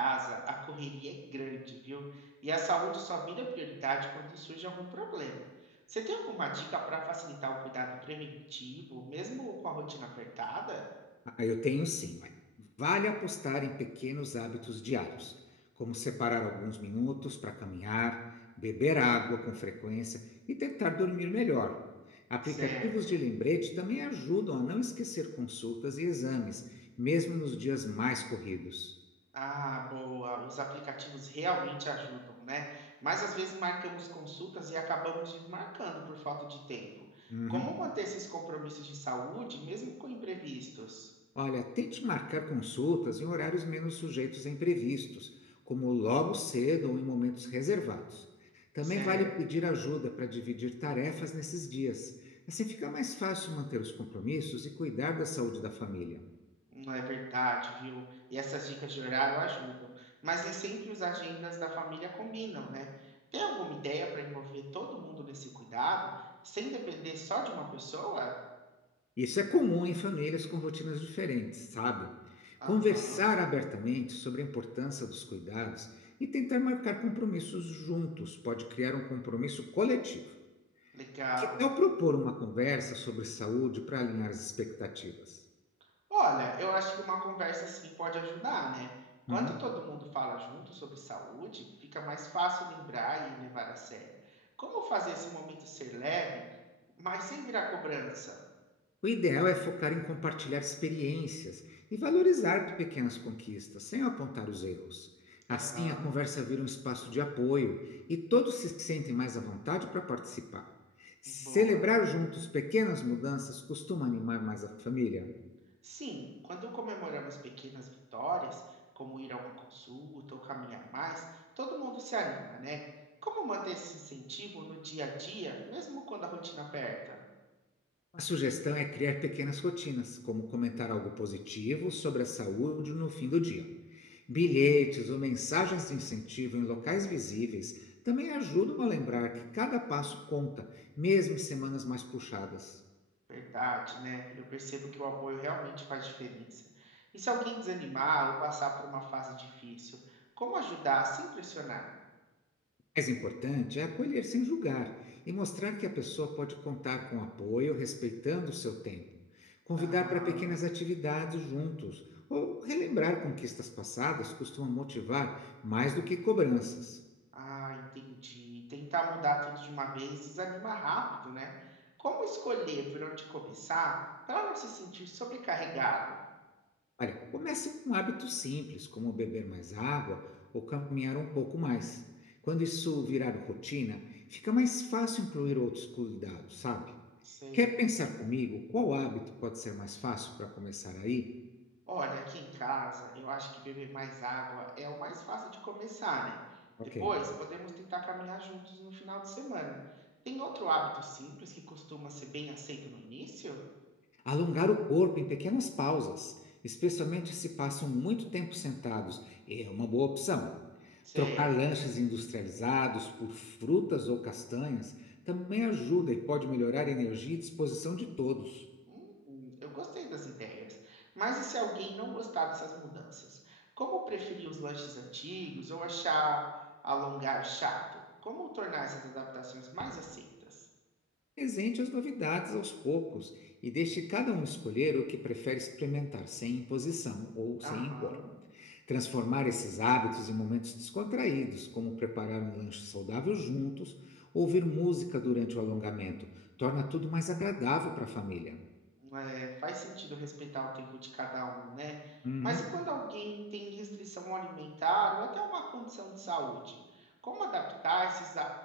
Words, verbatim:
casa, a correria é grande, viu? E a saúde só vira prioridade quando surge algum problema. Você tem alguma dica para facilitar o cuidado preventivo, mesmo com a rotina apertada? Ah, eu tenho sim. Olha. Vale apostar em pequenos hábitos diários, como separar alguns minutos para caminhar, beber água com frequência e tentar dormir melhor. Aplicativos de Certo. lembrete também ajudam a não esquecer consultas e exames, mesmo nos dias mais corridos. Ah, boa. Os aplicativos realmente ajudam, né? Mas às vezes marcamos consultas e acabamos desmarcando por falta de tempo. Como Uhum. manter esses compromissos de saúde, mesmo com imprevistos? Olha, tente marcar consultas em horários menos sujeitos a imprevistos, como logo cedo ou em momentos reservados. Também vale Certo. pedir ajuda para dividir tarefas nesses dias. Assim fica mais fácil manter os compromissos e cuidar da saúde da família. Não é verdade, viu? E essas dicas de horário ajudam. Mas nem sempre as agendas da família combinam, né? Tem alguma ideia para envolver todo mundo nesse cuidado, sem depender só de uma pessoa? Isso é comum em famílias com rotinas diferentes, sabe? Aham, Conversar abertamente sobre a importância dos cuidados e tentar marcar compromissos juntos pode criar um compromisso coletivo. Que tal legal. propor uma conversa sobre saúde para alinhar as expectativas? Olha, eu acho que uma conversa assim pode ajudar, né? Quando Uhum. todo mundo fala junto sobre saúde, fica mais fácil lembrar e levar a sério. Como fazer esse momento ser leve, mas sem virar cobrança? O ideal é focar em compartilhar experiências e valorizar pequenas conquistas, sem apontar os erros. Assim, a Aham, conversa vira um espaço de apoio e todos se sentem mais à vontade para participar. boa. Celebrar juntos pequenas mudanças costuma animar mais a família. Sim, quando comemoramos pequenas vitórias, como ir a uma consulta ou caminhar mais, todo mundo se anima, né? Como manter esse incentivo no dia a dia, mesmo quando a rotina aperta? Uma sugestão é criar pequenas rotinas, como comentar algo positivo sobre a saúde no fim do dia. Bilhetes ou mensagens de incentivo em locais visíveis também ajudam a lembrar que cada passo conta, mesmo em semanas mais puxadas. Verdade, né? Eu percebo que o apoio realmente faz diferença. E se alguém desanimar ou passar por uma fase difícil, como ajudar sem pressionar? O mais importante é acolher sem julgar e mostrar que a pessoa pode contar com apoio, respeitando o seu tempo. Convidar para Aham. pequenas atividades juntos ou relembrar conquistas passadas costuma motivar mais do que cobranças. Ah, entendi. Tentar mudar tudo de uma vez desanima rápido, né? Como escolher por onde começar para não se sentir sobrecarregado? Olha, comece com hábitos simples, como beber mais água ou caminhar um pouco mais. Quando isso virar rotina, fica mais fácil incluir outros cuidados, sabe? Quer Sei. pensar comigo qual hábito pode ser mais fácil para começar aí? Olha, aqui em casa, eu acho que beber mais água é o mais fácil de começar, né? Ok. Depois, podemos tentar caminhar juntos no final de semana. Tem outro hábito simples que costuma ser bem aceito no início? Alongar o corpo em pequenas pausas, especialmente se passam muito tempo sentados, é uma boa opção. Trocar Sei. lanches industrializados por frutas ou castanhas também ajuda e pode melhorar a energia e disposição de todos. Hum, eu gostei das ideias. Mas e se alguém não gostar dessas mudanças? Como preferir os lanches antigos ou achar alongar chato? Como tornar essas adaptações mais aceitas? Presente as novidades aos poucos e deixe cada um escolher o que prefere experimentar, sem imposição ou sem impor. Aham. Transformar esses hábitos em momentos descontraídos, como preparar um lanche saudável juntos, ouvir música durante o alongamento, torna tudo mais agradável para a família. É, faz sentido respeitar o tempo de cada um, né? Mas e Uhum. quando alguém tem restrição alimentar ou até uma condição de saúde? Como adaptar esses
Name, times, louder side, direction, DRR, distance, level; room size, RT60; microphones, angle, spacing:
voice 1, 0.0-5.4 5.9-10.8 22.4-22.9 29.3-36.9 37.2-41.1 48.8-49.3 56.7-58.0 58.3-62.9 63.3-66.1 66.4-68.4 72.6-73.2 80.9-81.6 86.1-88.9 89.3-94.1 94.6-96.4 97.0-98.4 105.5-106.0 111.3-111.8 115.8-118.6 119.0-121.2 121.6-122.8 123.2-127.2 134.4-134.9 143.3-146.5 146.8-151.9 159.8-160.6 167.3-171.5 172.0-174.0 174.3-176.2 187.2-187.7 191.9-196.4 197.0-199.8 200.3-203.6 211.0-211.5 218.9-226.4 226.8-230.1 237.6-238.3 249.0-250.9 251.1-252.1 252.4-258.4, right 2 dB, 35° right, 2 dB, 0.9 m, -37 dB
voice 2, 11.4-12.3 12.8-15.3 15.8-18.2 18.6-20.2 20.5-21.7 22.3-26.6 27.0-28.9 37.3-37.6 41.4-45.3 45.7-48.2 48.5-56.2 69.2-72.1 72.4-80.2 81.4-85.4 89.3-89.5 99.0-110.6 111.0-115.3 128.1-133.6 133.9-142.8 153.0-159.0 159.4-162.0 162.3-167.0 177.0-180.2 180.5-182.0 182.5-186.8 187.5-191.2 196.8-197.1 204.3-206.3 206.6-210.5 210.8-218.6 231.4-238.1 238.5-246.2 246.6-248.6 252.2-252.6, left 4 dB, 35° left, 8 dB, 0.3 m, -33 dB
6.2 x 4.9 x 5.4 m, 1.1 s
head